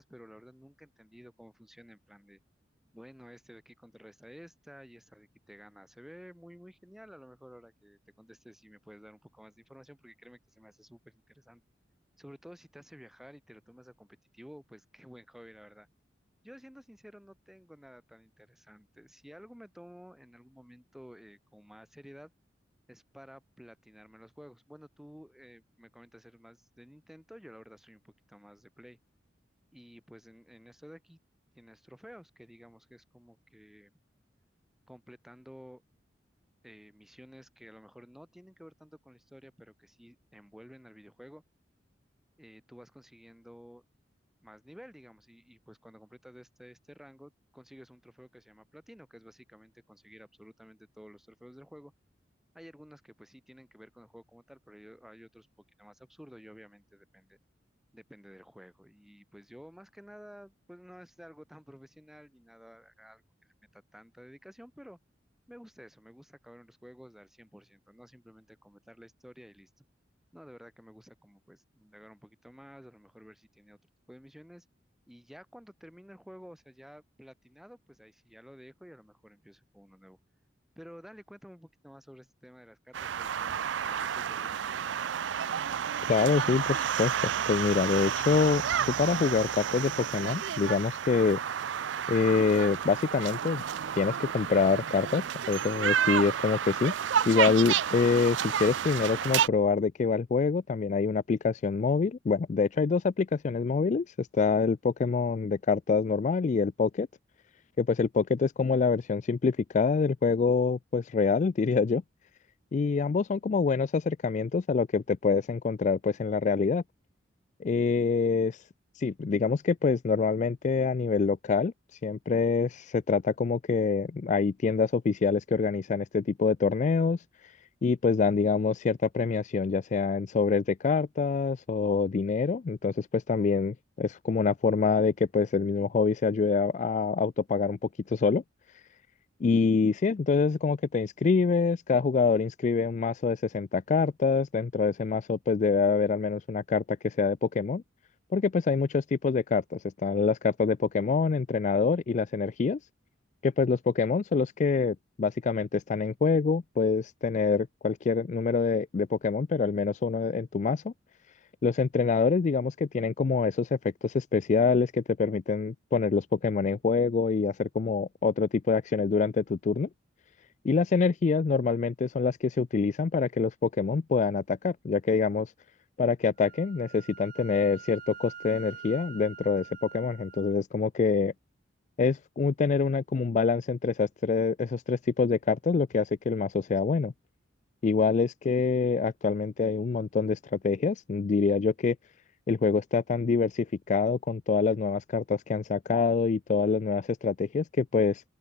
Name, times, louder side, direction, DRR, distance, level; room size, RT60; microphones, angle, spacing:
voice 1, 0.0-2.4 2.9-11.6 12.2-15.9 16.4-22.3 22.9-29.0 29.7-31.2 31.5-33.9 34.9-35.8 36.6-41.4 42.4-43.8 44.4-51.9 52.5-55.5 55.8-57.4 57.9-63.2 63.7-65.0 65.5-69.7 70.3-73.8 74.1-74.6 75.1-80.2 80.8-85.0, equal, ahead, 3.2 m, -52 dB
sound 1, 82.9-99.5, right 8 dB, 70° right, 0.4 m, -31 dB
voice 2, 86.1-88.6 89.0-91.4 92.1-93.6 93.9-96.9 97.3-107.1 107.8-112.0 112.7-116.8 117.6-118.6 119.0-121.7 122.0-137.8 138.1-138.4 139.4-147.8 148.3-152.8 153.4-160.9 161.6-169.9 170.6-175.5 176.0-181.3 182.0-187.1 187.8-192.0 192.5-198.2, left 5 dB, 40° left, 0.3 m, -26 dB
Wind instrument woodwind instrument, 176.4-180.5, right 7 dB, 45° right, 2.0 m, -46 dB
open air
head